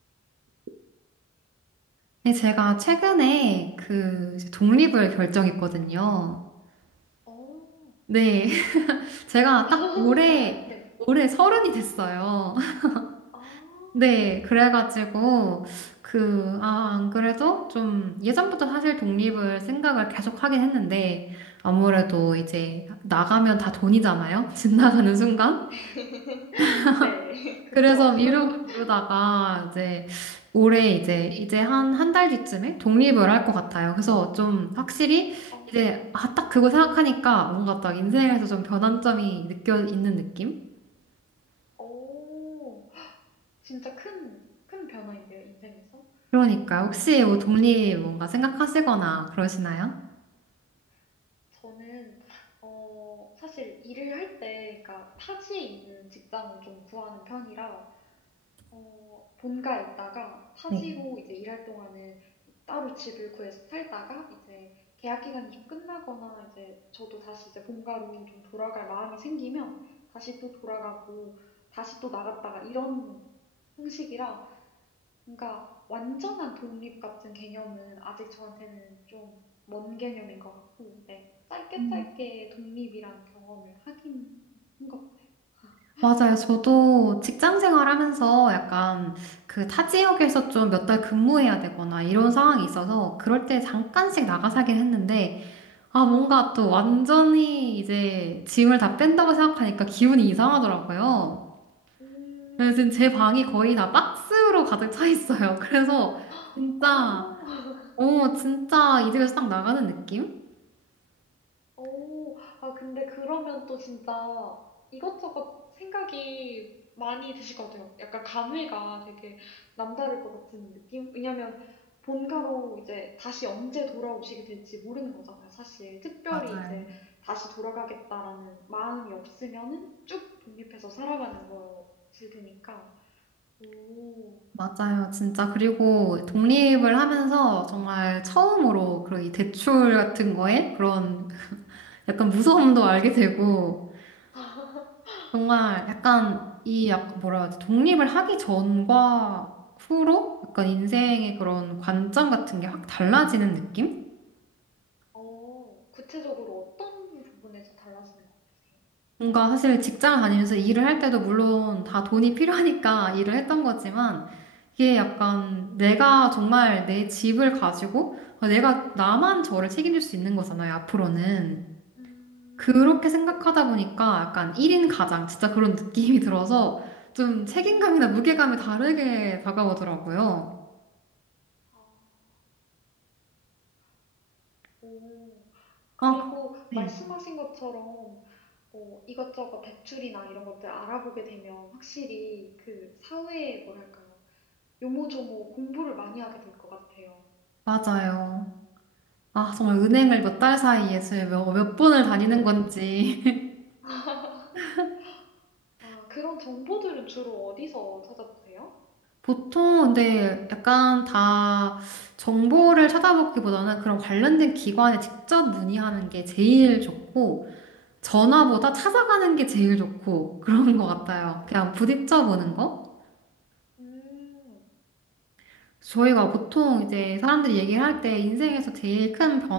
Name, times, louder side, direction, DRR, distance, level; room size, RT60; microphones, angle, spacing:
voice 1, 2.2-6.4 8.1-9.7 10.0-10.5 11.1-13.0 13.9-25.6 26.6-27.1 27.8-40.5 46.3-49.9 60.7-60.8 81.8-82.0 86.0-95.6 95.9-101.4 102.6-106.1 106.6-107.2 108.0-110.3 126.3-126.7 134.6-143.8 145.3-146.4 146.7-149.5 149.9-150.2 150.5-153.9 159.2-164.2 164.8-168.1 168.4-171.6 172.6-176.7 177.2-180.5 186.0-186.2 186.7-186.9 197.7-198.5 199.3-203.4 204.6-204.9 209.3-210.4 210.6-217.4 218.0-222.7 225.8-229.5, right 5 dB, 70° right, 10 dB, 0.3 m, -22 dB
voice 2, 7.3-7.9 9.7-10.8 13.3-14.3 25.7-28.9 35.5-35.9 41.8-43.2 43.6-44.4 44.7-46.0 46.6-47.3 51.5-57.8 58.7-62.2 62.7-64.7 65.0-69.7 70.1-71.3 71.7-73.2 73.8-74.5 75.3-79.4 79.7-81.2 81.5-85.0 85.6-86.2 102.0-102.9 106.3-107.9 111.8-114.6 114.9-115.5 115.8-116.7 117.0-131.8 132.1-132.9 133.6-134.4 142.9-143.4 144.3-145.4 146.3-146.5 155.1-158.3 172.0-172.7 177.5-178.2 181.7-181.9 184.8-188.5 188.7-194.2 194.8-197.2 202.2-202.4 203.8-204.5 205.0-205.2 205.8-208.7 221.4-221.5 222.4-222.9 223.8-224.6, left 3 dB, 30° left, 4 dB, 0.4 m, -38 dB
4.9 x 4.3 x 2.2 m, 1.0 s
head